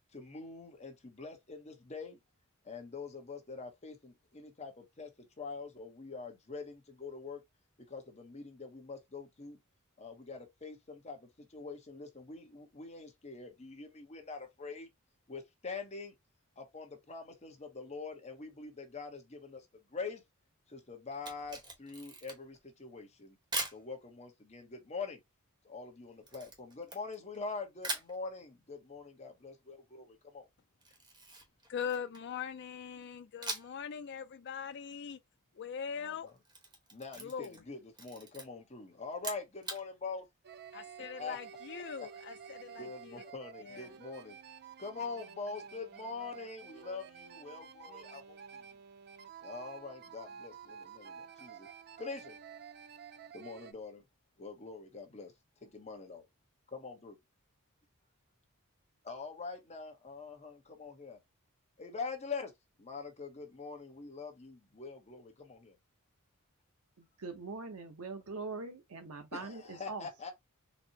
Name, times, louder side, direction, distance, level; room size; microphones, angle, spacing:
voice 1, 0.1-2.2 2.6-7.4 7.9-9.6 10.0-14.9 15.3-16.1 16.6-20.2 20.7-23.4 23.7-25.2 25.6-30.5 35.9-36.3 36.9-40.2 41.0-41.4 42.0-42.1 42.8-44.4 44.8-48.6 49.4-51.7 52.0-52.4 53.3-54.0 54.4-55.3 55.6-56.2 56.7-57.2 59.1-61.2 61.8-62.5 62.8-65.7 69.3-70.3, left 4 dB, 30° left, 0.9 m, -44 dB
Camera, 21.1-22.6 23.5-23.8 26.3-27.4 27.8-28.1 30.8-32.3 33.4-33.9 34.2-34.3 36.3-37.7 37.9-38.4 39.1-39.8, right 2 dB, 20° right, 1.0 m, -41 dB
voice 2, 31.7-35.2 35.6-36.3 37.2-37.5 40.7-43.2 43.6-43.9, left 7 dB, 50° left, 0.4 m, -41 dB
Serbian accordion Improvisation, 40.4-53.7, right 7 dB, 45° right, 0.3 m, -51 dB
voice 3, 67.0-70.1, right 3 dB, 85° right, 0.9 m, -42 dB
4.1 x 2.1 x 2.7 m
head